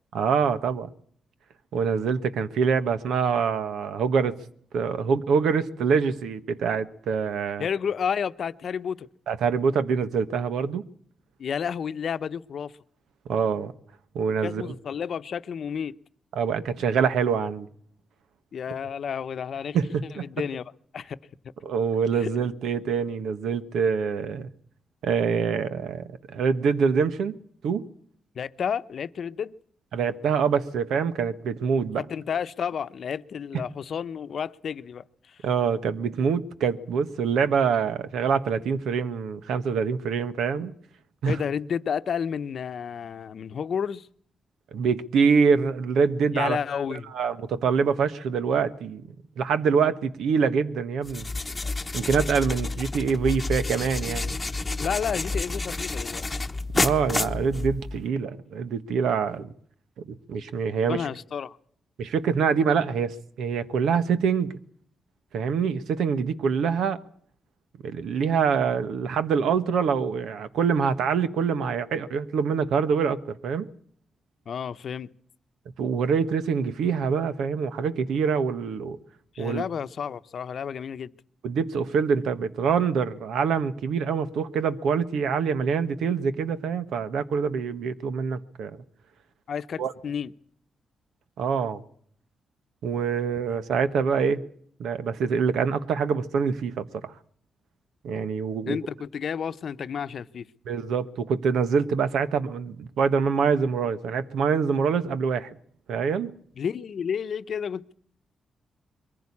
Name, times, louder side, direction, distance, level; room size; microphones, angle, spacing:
voice 1, 0.1-0.9 1.7-4.4 4.7-7.7 9.3-10.9 13.3-13.7 14.1-14.7 16.3-17.7 19.7-20.3 21.6-24.5 25.0-27.3 27.6-27.9 29.9-32.0 35.4-40.7 41.2-41.4 44.7-46.6 47.1-49.0 49.4-51.3 51.9-54.3 56.7-59.5 60.3-61.0 62.0-64.6 65.3-67.0 67.8-73.7 75.8-79.0 79.4-79.6 81.4-88.8 89.8-89.9 91.4-91.8 92.8-94.4 94.8-97.1 98.0-98.8 100.7-105.5 105.9-106.3, right 6 dB, 90° right, 1.3 m, -25 dB
voice 2, 7.6-9.1 11.4-12.7 14.4-15.9 18.5-19.8 20.1-20.6 20.9-21.2 22.1-22.3 28.3-29.5 32.0-35.4 41.3-44.1 46.3-47.1 54.8-56.3 60.7-61.6 74.5-75.1 79.3-81.1 89.5-90.3 98.7-100.5 106.6-107.9, left 7 dB, 60° left, 0.8 m, -31 dB
notepad eraser, 51.0-58.0, left 3 dB, 20° left, 1.1 m, -30 dB
23.0 x 15.5 x 8.5 m
cardioid pair, 110°, 0 cm